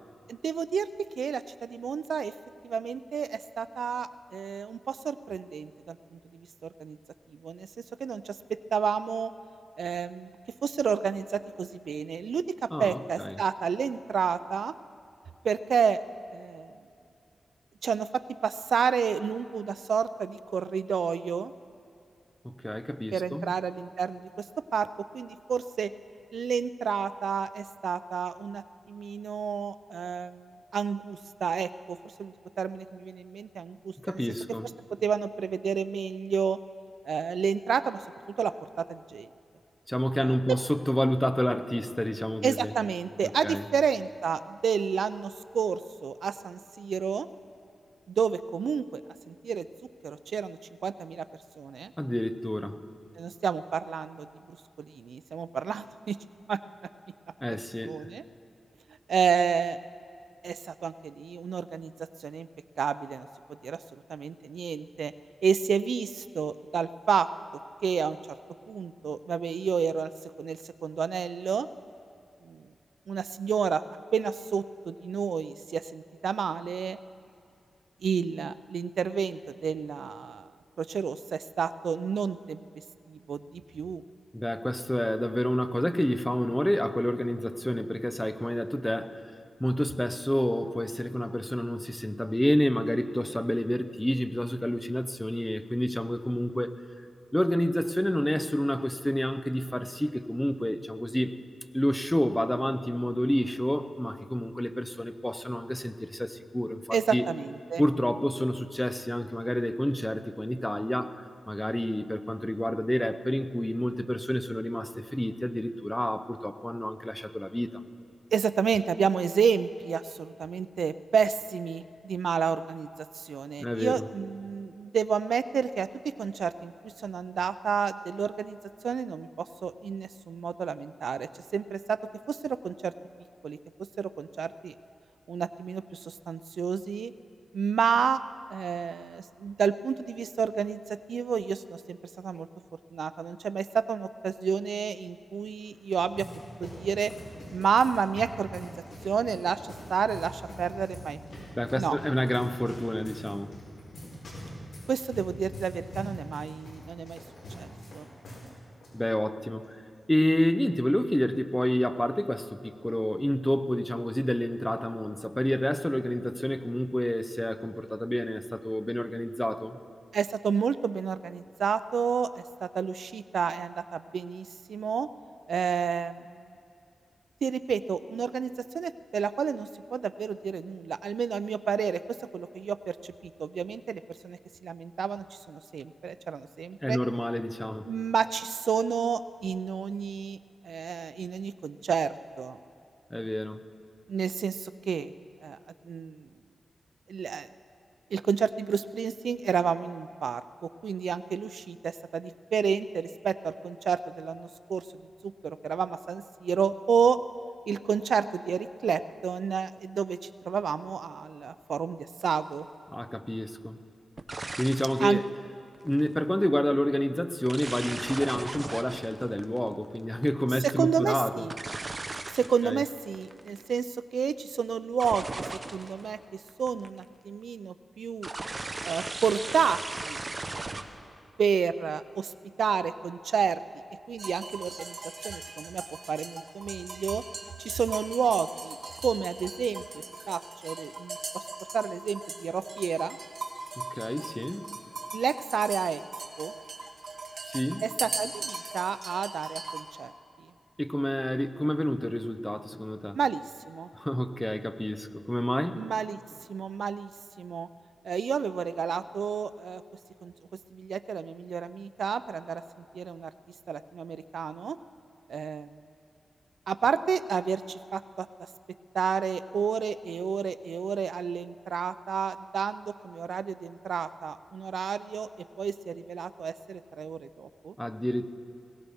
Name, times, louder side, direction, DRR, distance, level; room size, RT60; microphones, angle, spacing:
voice 1, 0.3-0.9 1.2-2.3 2.6-6.0 6.8-7.0 7.4-7.7 8.0-8.4 8.7-9.3 9.8-10.4 10.6-12.4 12.8-14.7 15.4-16.0 16.3-16.7 17.8-18.1 18.4-21.5 23.1-24.4 24.7-24.9 25.1-25.9 26.3-34.2 35.0-36.6 37.1-38.0 38.4-39.3 40.2-40.4 42.4-47.3 48.1-49.0 49.3-49.6 50.0-51.2 51.6-51.9 53.2-56.2 56.5-56.6 57.9-58.2 59.1-59.8 60.4-61.9 62.2-62.5 62.8-63.3 63.6-65.1 65.4-67.3 67.8-68.2 68.7-70.1 70.4-71.7 72.4-72.6 73.1-73.8 74.1-77.0 78.0-80.5 80.8-82.6 83.1-84.0 106.9-107.8 118.3-122.9 123.1-125.9 126.2-126.7 127.0-128.6 128.8-132.0 132.3-132.9 133.4-133.6 134.0-134.7 135.3-137.1 137.5-138.2 138.5-140.8 141.1-142.5 142.9-146.3 146.6-147.1 147.5-148.7 149.0-149.6 149.9-151.4 151.8-152.0 154.9-157.2 157.6-157.7 157.9-158.1 170.1-175.1 175.5-176.4 177.4-182.0 182.3-183.0 183.4-187.0 187.9-190.4 190.6-192.6 194.1-195.1 195.4-195.6 195.9-196.3 197.1-197.5 198.1-200.4 200.8-204.8 205.2-207.2 207.7-210.2 210.5-212.7 215.0-215.2 220.6-221.5 222.3-225.5 225.7-226.2 226.6-228.3 228.8-230.2 231.4-232.3 232.6-233.6 234.1-235.0 235.2-235.8 236.1-237.2 237.6-239.8 240.3-241.2 241.7-243.2 245.1-246.0 246.4-246.5 247.8-250.1 253.1-253.9 255.8-256.2 256.5-257.1 257.4-257.7 258.0-259.8 260.2-260.3 260.7-263.3 263.7-264.8 265.3-265.8 266.7-268.3 268.9-275.3 275.6-277.7, right 6 dB, 90° right, 14 dB, 0.4 m, -30 dB
voice 2, 12.7-13.4 22.4-23.6 34.0-34.7 39.9-42.7 43.2-43.6 52.0-52.8 57.4-58.1 84.3-89.3 89.6-96.8 97.3-101.3 101.7-107.3 107.8-117.8 123.6-124.1 151.6-153.6 158.9-159.8 160.1-169.8 186.8-187.9 193.1-193.6 212.9-213.8 214.6-215.3 215.8-221.5 222.6-222.8 243.8-244.7 247.5-247.8 250.8-253.2 253.9-255.8 277.8-278.3, equal, 5° left, 9 dB, 0.6 m, -29 dB
Footsteps - Running indoors, 145.6-158.5 158.7-158.9 159.6-159.9, equal, 85° left, 4.9 m, -44 dB
sound 1, 212.2-212.4 214.2-215.1 215.7-216.1 217.5-220.4 221.5-222.6 223.0-223.6 225.0-226.1 226.5-227.0 228.2-230.8, right 2 dB, 30° right, 0.8 m, -37 dB
sound 2, 234.2-249.8, right 3 dB, 50° right, 1.4 m, -39 dB
21.5 x 17.5 x 3.5 m, 2.5 s
wide cardioid pair, 135°, 0 cm